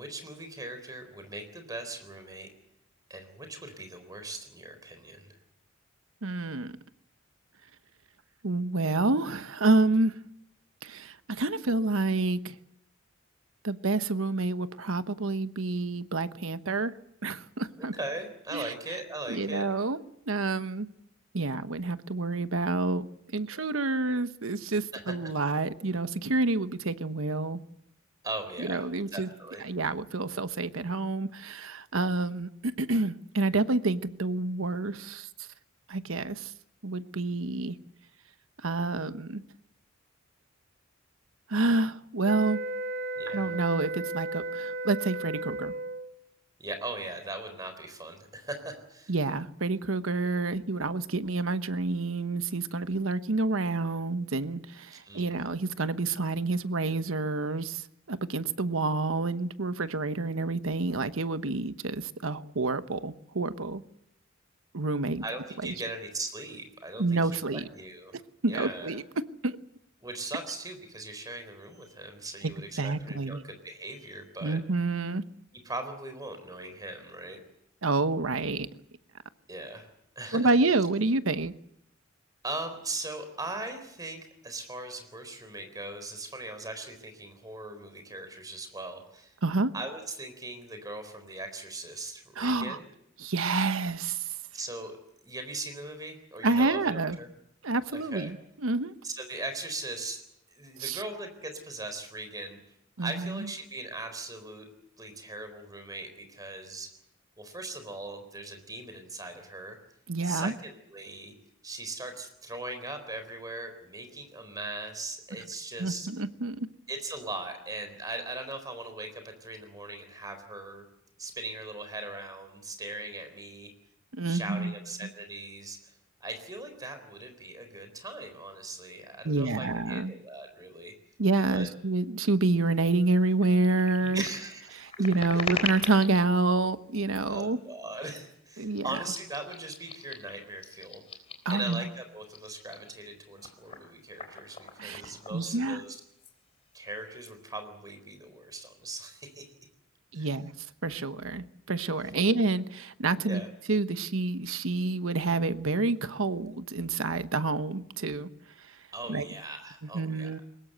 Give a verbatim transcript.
Which movie character would make the best roommate, and which would be the worst in your opinion? Hmm. Well, um, I kind of feel like the best roommate would probably be Black Panther. Okay, I like it. I like You it. know? Um, yeah, I wouldn't have to worry about intruders. It's just a lot, you know, security would be taken well. Oh You yeah, know, it was just definitely. yeah, I would feel so safe at home. Um, and I definitely think the worst, I guess, would be, um well, I don't Yeah. know if it's like a let's say Freddy Krueger. Yeah. Oh yeah, that would not be fun. Yeah, Freddy Krueger, he would always get me in my dreams. He's gonna be lurking around and, you know, he's gonna be sliding his razors up against the wall and refrigerator and everything. Like, it would be just a horrible, horrible roommate I don't think you situation. get any sleep. I don't think No he'd let sleep. you. No Yeah. sleep. Which sucks too because you're sharing the room with him, so you would expect him to show Exactly. good behavior, but Mhm. he probably won't knowing him, right? Oh, right. Yeah. Yeah. What about you? What do you think? Um, so I think as far as worst roommate goes, it's funny, I was actually thinking horror movie characters as well. Uh-huh. I was thinking the girl from The Exorcist, Regan. Yes. So, y have you seen the movie or I you know of the have. actor? Okay. Absolutely. Mhm. So The Exorcist, the girl that gets possessed, Regan, I feel like Mhm. she'd be an absolutely terrible roommate because, well, first of all, there's a demon inside of her. Yeah. Secondly, she starts throwing up everywhere, making a mess. It's just it's a lot, and I I don't know if I wanna wake up at three in the morning and have her spinning her little head around, staring at me, shouting Mhm. obscenities. I feel like that wouldn't be a good time, honestly. I don't know if I could Yeah. handle that really, Yeah, but she would she would be urinating everywhere, you know, whipping her tongue out, you Oh know? god. Yeah. Honestly, that would just be pure nightmare fuel, and Oh, I like yeah. that both of us gravitated towards horror movie characters because most of Yeah. those characters would probably be the worst, honestly. Yes, for sure, for sure, and not to Yeah. mention too that she she would have it very cold inside the home too, Oh, like yeah. Oh, yeah. mhm.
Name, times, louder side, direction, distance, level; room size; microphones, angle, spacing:
voice 1, 0.0-2.5 3.1-5.4 17.8-19.6 24.7-25.1 28.2-29.6 43.1-43.6 46.6-49.2 55.1-55.4 65.2-68.2 68.5-69.0 70.0-74.6 75.6-77.4 79.5-79.9 80.2-80.5 82.4-89.3 89.7-92.9 94.5-95.0 95.2-96.8 97.2-97.3 97.9-98.3 99.0-100.2 100.5-102.6 103.0-104.7 105.0-106.9 107.4-109.8 110.2-111.3 111.6-116.1 116.9-120.8 121.2-123.7 124.3-125.9 126.2-130.9 131.5-131.7 134.0-135.1 137.3-141.0 141.5-146.0 146.7-149.5 150.1-150.3 151.9-152.2 153.2-153.5 158.9-160.4, right 2 dB, 20° right, 4.0 m, -39 dB
voice 2, 6.2-6.7 8.4-10.1 10.8-12.6 13.6-16.9 17.2-17.9 18.5-18.7 19.3-20.9 21.3-23.1 23.3-27.6 28.6-29.3 29.6-35.3 35.9-36.5 36.8-37.8 38.6-39.4 41.5-42.6 43.3-45.7 49.1-57.8 58.1-63.8 64.7-65.2 65.6-65.7 67.0-67.7 68.4-69.0 69.4-69.6 72.4-73.4 74.4-75.2 77.8-78.7 80.3-81.5 89.4-89.7 92.4-92.8 93.2-94.2 96.4-97.2 97.6-98.4 98.6-98.9 100.8-101.0 103.0-103.5 110.1-110.5 115.8-116.7 124.2-124.7 129.2-130.1 131.2-134.2 135.0-137.6 138.6-138.9 141.4-141.8 144.8-145.0 145.3-145.8 150.1-150.5 150.8-153.4 153.7-158.3 159.1-159.3 159.9-160.4, right 3 dB, 85° right, 1.1 m, -28 dB
sound 1, 42.2-46.2, right 2 dB, 45° right, 1.0 m, -34 dB
sound 2, 132.8-132.9 133.3-136.2 137.0-137.4 138.1-138.3 138.7-141.9 142.3-145.9 146.2-146.3 146.6-147.3, left 4 dB, 30° left, 3.5 m, -40 dB
23.0 x 20.0 x 8.0 m
head